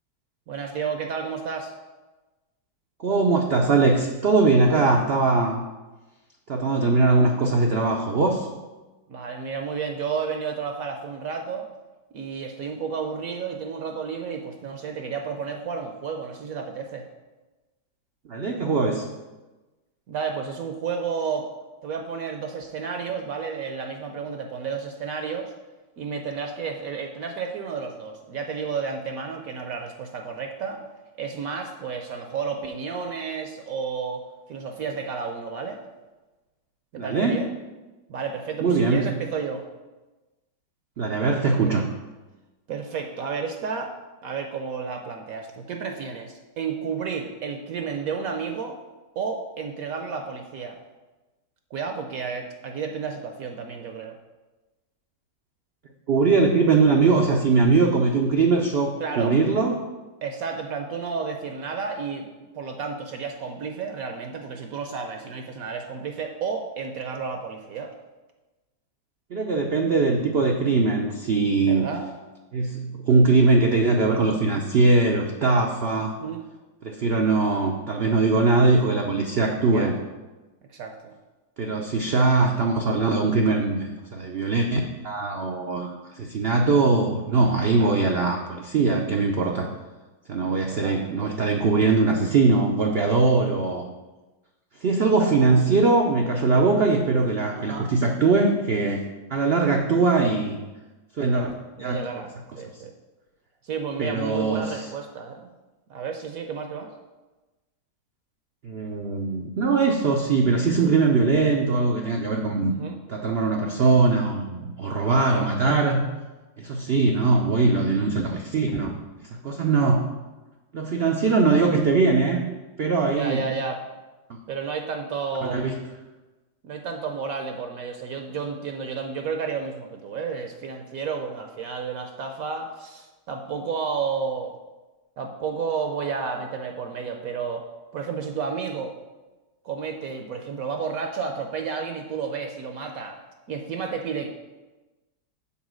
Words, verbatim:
Buenas, Diego, ¿qué tal? ¿Cómo estás? ¿Cómo estás, Alex? ¿Todo bien acá? Estaba tratando de terminar algunas cosas de trabajo. ¿Vos? Vale, mira, muy bien. Yo he venido a trabajar hace un rato y estoy un poco aburrido y tengo un rato libre y pues no sé, te quería proponer jugar a un juego, no sé si te apetece. ¿Vale? ¿Qué juego es? Dale, pues es un juego, te voy a poner dos escenarios, ¿vale? En la misma pregunta te pondré dos escenarios y me tendrás que, eh, eh, tendrás que elegir uno de los dos. Ya te digo de antemano que no habrá respuesta correcta. Es más, pues a lo mejor opiniones o filosofías de cada uno, ¿vale? ¿Te parece ¿Vale? bien? Vale, perfecto. Muy Pues si quieres bien. empiezo yo. Dale, a ver, te escucho. Perfecto. A ver, esta, a ver cómo la planteas tú. ¿Qué prefieres? ¿Encubrir el crimen de un amigo o entregarlo a la policía? Cuidado porque aquí depende de la situación también, yo creo. Cubrir el crimen de un amigo, o sea, si mi amigo cometió un crimen, yo Claro, cubrirlo. exacto. En plan, tú no decir nada y por lo tanto serías cómplice realmente, porque si tú lo sabes y no dices nada, eres cómplice, o entregarlo a la policía, Creo que depende del tipo de crimen. Si ¿verdad? es un crimen que tenga que ver con lo financiero, estafa, Mm, prefiero no, tal vez no digo nada y dejo que la policía actúe. Ya, exacto. Pero si ya estamos hablando de un crimen, o sea, de violencia o asesinato, no, ahí voy a la policía, ¿qué me importa? O sea, no voy a ser, no voy a estar encubriendo un asesino, un golpeador o... Si es algo financiero, me callo la boca y espero que la, que la Ajá. justicia actúe, que a la larga actúa y suelen dar Ya por llegará. esas Sí, sí. cosas. Sí, pues mira, muy Pero buena respuesta, ¿eh? A ver, sí, sí, ¿qué más, qué más? Mm, no, eso sí, pero si es un crimen violento, algo que tenga que ver con Ujú. tratar mal a una persona, o, o robar, o matar, eso sí, ¿no? Voy y lo denuncio a la policía, ¿no? Esas cosas no. Lo financiero no digo que esté bien, ¿eh? Pero Ya, ya, ahí, ya. Pero no hay a la tanto, vista. no hay tanto moral de por medio. O sea, yo, yo entiendo, yo, tam- yo creo que haría lo mismo que tú, ¿eh? Es financiero, bueno, al final de la estafa tampoco, tampoco voy a meterme por medio. Pero, por ejemplo, si tu amigo comete, por ejemplo, va borracho, atropella a alguien y tú lo ves y lo mata, y encima te pide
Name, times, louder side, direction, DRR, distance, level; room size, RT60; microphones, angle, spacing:
voice 1, 0.5-1.7 9.1-11.7 12.1-17.1 20.1-21.5 21.8-25.5 26.0-30.8 31.2-34.2 34.5-35.8 36.9-37.5 38.1-39.6 41.1-41.8 42.7-43.9 44.2-48.8 49.2-50.8 51.7-54.2 59.0-59.4 60.2-62.3 62.5-67.9 71.7-72.1 76.2-76.4 79.6-79.9 80.7-81.1 87.8-88.0 90.7-91.3 95.2-95.6 97.5-97.9 101.2-101.5 101.8-102.9 103.6-105.5 105.9-106.9 112.6-113.0 123.1-123.8 124.5-125.6 126.6-134.5 135.2-137.7 137.9-139.0 139.6-143.2 143.5-144.3, right 5 dB, 65° right, 4 dB, 0.9 m, -31 dB
voice 2, 3.0-5.6 6.5-8.5 18.3-19.1 37.0-37.4 38.6-39.1 41.0-41.9 56.1-59.8 69.3-71.9 72.5-76.1 76.8-79.9 81.6-89.7 90.3-93.8 94.8-99.0 99.3-100.6 101.2-101.5 101.8-102.0 104.0-104.9 108.6-112.7 113.1-116.0 116.6-118.9 119.2-120.1 120.7-122.5 122.8-123.4 124.3-124.4 125.4-125.8, right 3 dB, 85° right, 2 dB, 0.5 m, -21 dB
7.1 x 4.4 x 6.2 m, 1.2 s
omnidirectional pair, 1.9 m